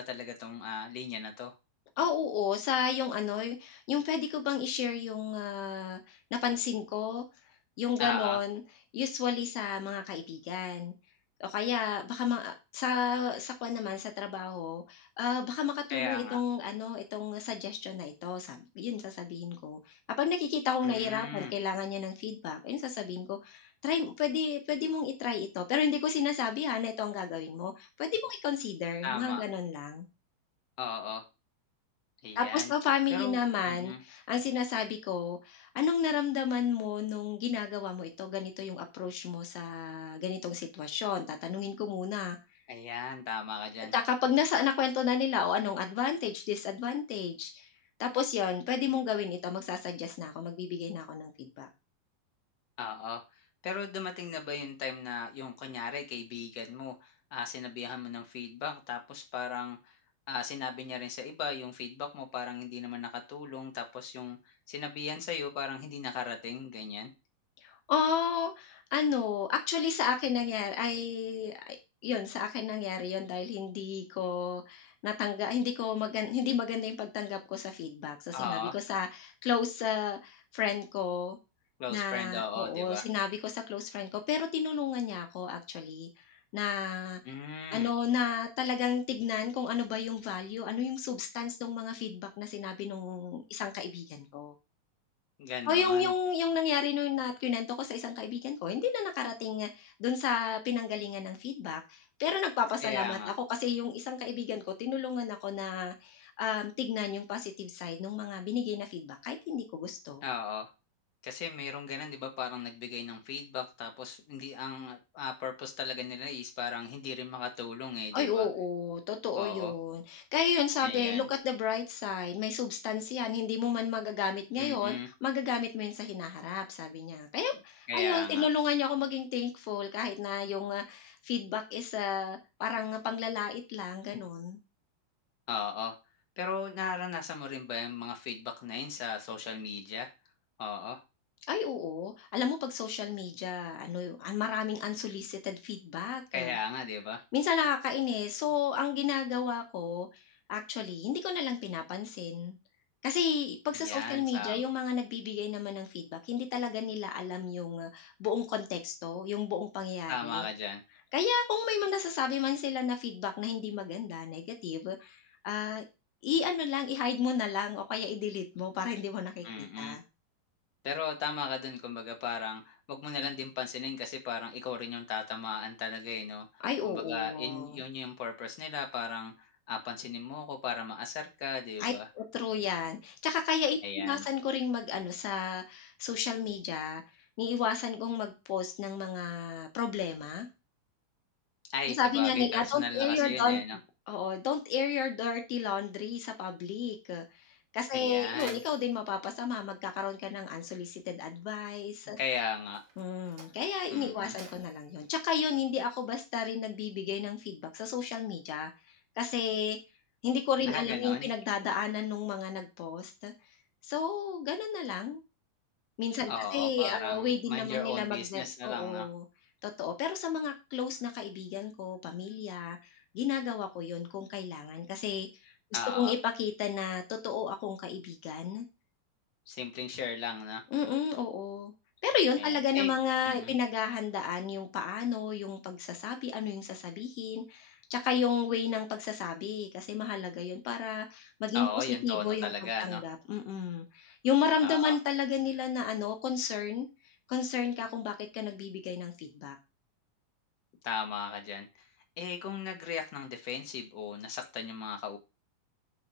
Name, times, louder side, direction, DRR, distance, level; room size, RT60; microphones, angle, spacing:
voice 1, 0.0-1.5 8.0-8.4 15.9-16.4 20.8-21.5 29.0-29.4 30.8-31.3 32.2-32.7 33.1-34.0 42.7-43.9 52.8-53.2 53.6-59.8 60.3-67.1 78.3-78.7 81.8-83.1 87.3-87.9 95.4-96.1 102.8-103.3 110.2-110.7 111.2-118.5 119.4-119.7 120.8-121.3 124.6-125.1 127.9-128.5 135.5-136.0 136.4-140.1 140.6-141.0 146.3-147.2 153.7-154.6 160.1-160.8 169.4-170.0 170.8-176.5 176.9-182.1 183.8-184.2 191.7-193.8 197.9-198.6 202.2-202.8 203.9-204.4 210.7-211.3 216.3-219.1 225.7-226.1 229.5-230.6 232.4-232.9 233.2-233.6 241.5-243.0 244.6-245.0 250.8-251.9 252.2-255.2, left 7 dB, 60° left, 4 dB, 1.8 m, -37 dB
voice 2, 2.0-7.2 7.8-8.6 8.9-10.9 11.4-30.1 32.4-42.4 43.9-47.7 48.0-51.7 67.6-71.8 72.0-81.4 81.9-87.2 87.7-94.5 95.7-103.3 103.6-110.2 118.1-134.6 141.5-146.6 147.3-150.2 150.5-152.5 153.0-160.4 161.1-165.8 166.2-170.0 176.6-177.7 181.8-187.0 187.4-190.5 192.0-193.6 194.1-197.4 197.7-202.2 203.0-208.7 209.2-209.8 210.2-213.3 213.8-215.2 216.0-219.2 219.6-222.8 223.1-225.5 225.9-228.6 230.7-231.7 232.0-246.9 247.3-249.6, left 8 dB, 80° left, 5 dB, 1.4 m, -32 dB
Mechanisms, 197.4-197.5 197.9-200.6 201.6-201.8 202.6-206.2, right 4 dB, 70° right, 3.9 m, -53 dB
9.0 x 3.4 x 5.3 m, 0.26 s
omnidirectional pair, 4.1 m